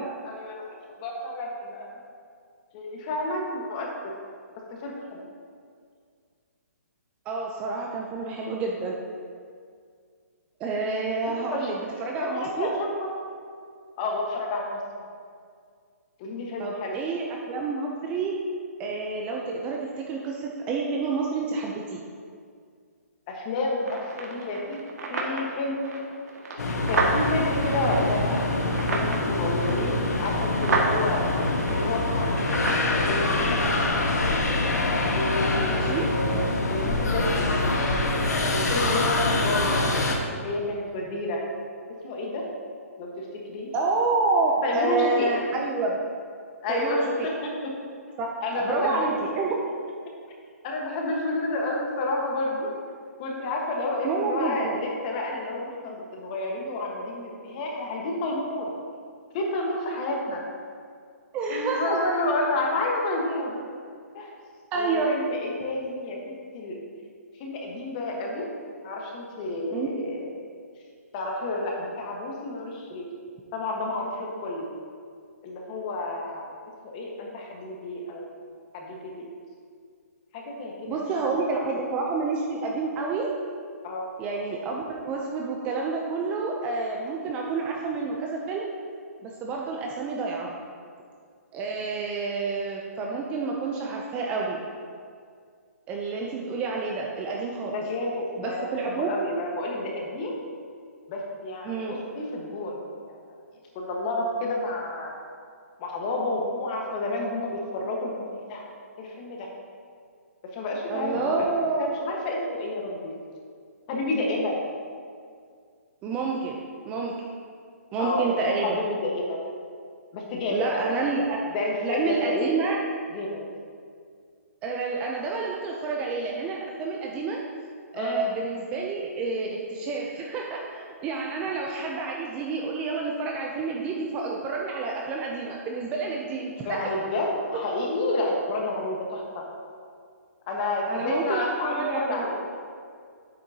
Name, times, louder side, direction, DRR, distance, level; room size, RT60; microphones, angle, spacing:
voice 1, 0.0-2.0 2.7-4.1 4.8-5.2 11.2-11.7 12.2-13.1 14.0-14.8 16.2-16.9 23.3-24.8 25.1-26.0 26.5-28.4 28.9-31.3 31.7-34.2 35.1-37.5 38.5-39.8 40.3-41.4 42.0-42.4 43.0-43.7 44.6-45.4 46.6-47.7 48.4-49.1 49.4-49.5 50.6-52.7 53.2-58.7 59.3-60.4 61.5-63.6 64.1-64.3 64.7-66.2 66.5-66.8 67.4-68.5 68.8-70.3 71.1-73.0 73.5-74.7 75.4-76.5 76.8-78.4 78.7-79.3 80.3-80.9 81.2-81.6 83.8-84.1 97.7-100.3 101.1-103.2 103.7-105.1 105.8-108.6 109.0-109.5 110.5-113.1 113.9-114.7 118.0-119.4 120.1-121.0 121.5-122.6 123.1-123.5 127.9-128.3 136.6-139.5 140.5-142.4, left 2 dB, 30° left, -1 dB, 1.3 m, -30 dB
voice 2, 7.3-9.0 10.6-12.7 16.6-18.3 18.8-22.0 35.6-36.1 43.7-46.0 46.7-47.3 48.2-48.3 48.5-49.5 54.0-54.7 61.3-62.0 64.7-65.1 69.7-69.9 80.9-83.3 84.2-88.7 89.2-90.5 91.5-94.6 95.9-97.7 98.4-99.1 101.6-101.9 110.9-111.9 116.0-116.6 116.8-117.1 117.9-118.8 120.5-121.4 121.8-122.8 124.6-127.4 127.9-136.8 140.9-142.2, right 4 dB, 15° right, -1 dB, 0.4 m, -29 dB
sound 1, 23.8-32.9, right 2 dB, 80° right, 1.6 m, -31 dB
sound 2, 26.6-40.2, left 2 dB, 85° left, 1.3 m, -25 dB
8.8 x 8.3 x 2.8 m, 2.1 s
hypercardioid pair, 165°, 9 cm